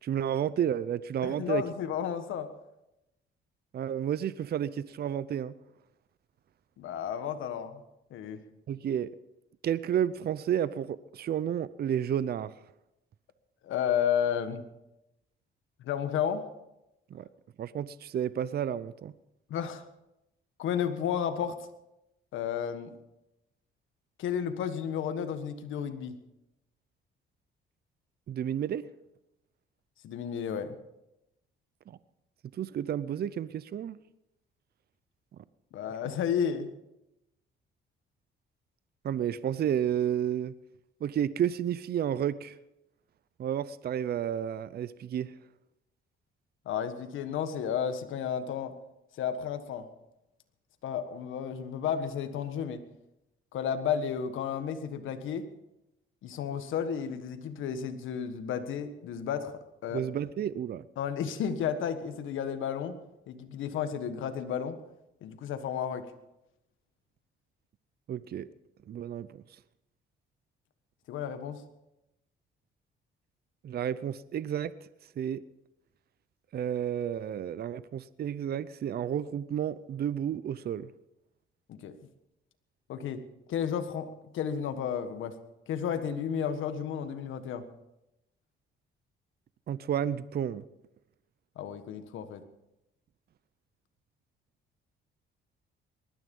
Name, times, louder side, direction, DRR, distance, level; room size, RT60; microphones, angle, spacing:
voice 1, 0.0-1.6 3.7-5.5 8.7-9.1 9.6-12.5 17.1-17.3 17.6-19.1 28.3-28.8 31.9-32.0 32.6-34.0 39.0-40.5 41.0-42.6 43.4-45.3 59.9-60.8 68.1-68.5 68.9-69.4 73.6-74.7 75.2-75.4 76.5-80.9 89.7-90.6, right 9 dB, 50° right, 17 dB, 0.6 m, -31 dB
voice 2, 1.2-2.5 6.8-7.8 8.1-8.4 13.6-14.7 15.8-16.5 19.5-19.8 20.6-21.7 22.3-22.9 24.2-26.2 30.0-30.8 35.7-36.7 46.6-48.7 49.2-49.9 50.8-52.8 53.5-55.5 56.2-60.0 61.0-63.0 63.3-64.8 65.2-66.0 71.1-71.6 81.7-82.0 82.9-85.4 85.7-87.7 91.6-92.4, left 8 dB, 80° left, 9 dB, 1.5 m, -32 dB
20.0 x 13.0 x 5.4 m, 0.90 s
cardioid pair, 90°, 20 cm